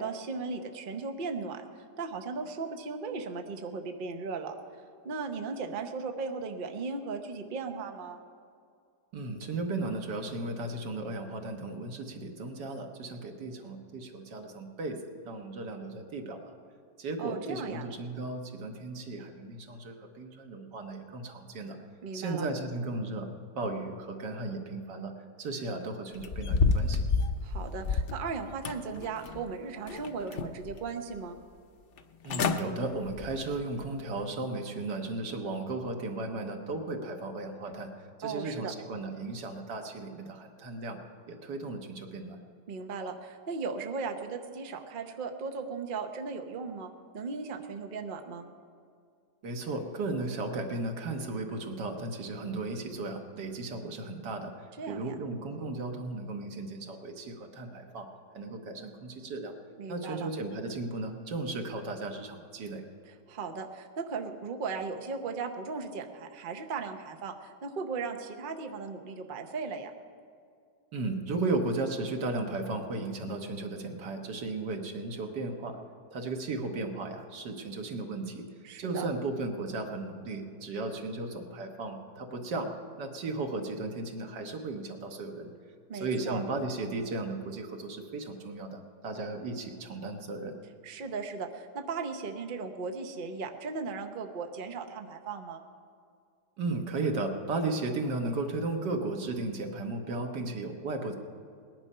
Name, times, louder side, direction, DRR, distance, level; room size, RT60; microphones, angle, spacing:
voice 1, 0.0-1.7 2.0-4.6 5.0-8.2 17.2-17.9 22.0-22.5 27.4-31.4 38.2-38.7 42.7-48.4 54.8-55.1 59.8-60.3 63.1-69.9 78.6-79.1 85.9-86.4 90.8-95.6, right 4 dB, 40° right, 5 dB, 0.8 m, -37 dB
voice 2, 9.1-16.5 17.0-21.8 22.1-23.3 23.6-25.1 25.4-27.0 32.2-37.9 38.2-41.0 41.3-42.4 49.4-54.5 54.9-58.1 58.3-59.5 59.9-62.8 70.9-75.8 76.1-78.5 78.8-82.7 83.0-85.5 85.9-90.6 96.6-101.1, right 2 dB, 85° right, 3 dB, 1.9 m, -35 dB
sound 1, 26.2-28.2 28.6-29.5 29.9-30.7 31.1-31.2 32.0-32.1 32.3-32.6 33.1-33.3 33.8-33.9, left 4 dB, 75° left, 0.5 m, -29 dB
19.0 x 10.5 x 5.5 m, 2.3 s
omnidirectional pair, 1.8 m